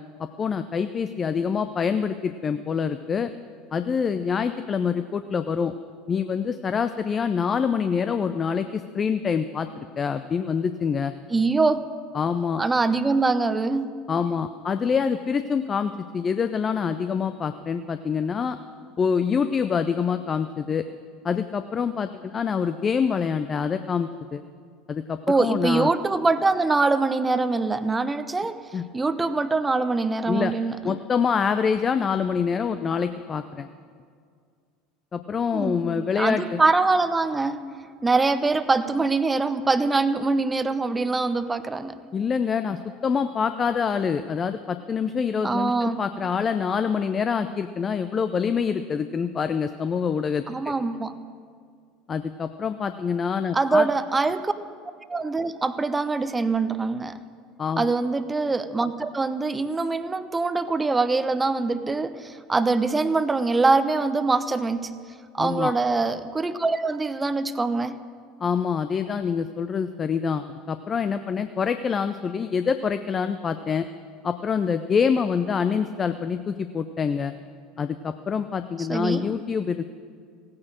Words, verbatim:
அப்போ நான் கைபேசி அதிகமா பயன்படுத்தியிருப்பேன் போல இருக்கு. அது ஞாயித்துக்கிழமை ரிப்போர்ட்ல வரும். "நீ வந்து சராசரியா நாலு மணி நேரம் ஒரு நாளைக்கு ஸ்க்ரீன் டைம் பார்த்துருக்க" அப்படின்னு வந்துச்சுங்க. ஐயோ! ஆமா, ஆனா அதிகம் தாங்க அது. ஆமா. அதிலயே அது பிரிச்சும் காமிச்சுச்சு. எது எதெல்லாம் நான் அதிகமா பார்க்குறேன்னு பார்த்தீங்கன்னா, ஓ YouTube அதிகமா காமிச்சது. அதுக்கப்புறம் பார்த்தீங்கன்னா, நான் ஒரு கேம் விளையாண்டேன். அத காமிச்சது. ஓ! அதுக்கப்புறம் இப்ப நான் YouTube மட்டும் அந்த நாலு மணி நேரம் இல்ல. நான் நெனச்சேன் YouTube மட்டும் நாலு மணி நேரம் இல்ல. அப்படின்னு. மொத்தமா ஆவரேஜா நாலு மணி நேரம் ஒரு நாளைக்கு பார்க்குறேன். அதுக்கப்புறம் ம். அது விளையாட்டு பரவால்ல தாங்க. நெறைய பேரு பத்து மணி நேரம், பதினான்கு மணி நேரம் அப்படின்லாம் வந்து பாக்குறாங்க. இல்லங்க. நான் சுத்தமா பார்க்காத ஆளு. அதாவது பத்து நிமிஷம், ஆ. இருபது நிமிஷம் பார்க்குற ஆள நாலு மணி நேரம் ஆக்கியிருக்குன்னா, எவ்வளோ வலிமை இருக்கு அதுக்குன்னு பாருங்க சமூக ஊடகத்துக்கு. ஆமாமா. அதுக்கப்புறம் பார்த்தீங்கன்னா, நான் அதோட பாத் அல்காரிதமே வந்து அப்படிதாங்க டிசைன் பண்றாங்க. அது ஆமா. வந்துட்டு மக்கள வந்து இன்னும் இன்னும் தூண்டக்கூடிய வகையில தான் வந்துட்டு அத டிசைன் பண்றவங்க எல்லாருமே வந்து மாஸ்டர் மைண்ட்ஸ். ஆமா, அவங்களோட குறிக்கோளே வந்து இதுதான்னு வச்சுக்கோங்களேன். ஆமா. அதேதான் நீங்க சொல்றது சரிதான். அதுக்கப்புறம் என்ன பண்ணேன், குறைக்கலான்னு சொல்லி எத குறைக்கலான்னு பார்த்தேன். அப்புறம் இந்த கேம வந்து அன்இன்ஸ்டால் பண்ணி தூக்கி போட்டேங்க. அதுக்கப்புறம் பார்த்தீங்கன்னா, சரி. YouTube இருக்கு.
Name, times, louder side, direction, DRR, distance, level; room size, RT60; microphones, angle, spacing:
voice 1, 0.4-3.3 3.7-5.7 6.1-9.7 10.0-11.1 12.1-12.6 14.1-18.6 19.0-20.9 21.2-24.4 24.9-25.9 28.7-28.8 30.3-30.5 30.8-33.7 35.1-36.6 42.1-50.7 52.1-53.9 57.6-57.9 65.4-65.7 68.4-73.8 74.2-77.3 77.8-79.8, left 6 dB, 30° left, 10 dB, 0.5 m, -26 dB
voice 2, 11.3-11.8 12.6-13.9 25.3-28.6 28.9-31.0 35.5-37.6 38.0-42.0 45.4-46.1 50.5-51.2 53.5-54.5 55.1-57.2 57.8-64.9 65.3-68.0 78.8-79.3, right 3 dB, 15° right, 13 dB, 0.7 m, -23 dB
16.5 x 9.6 x 6.5 m, 2.1 s
figure-of-eight pair, 70°, 0 cm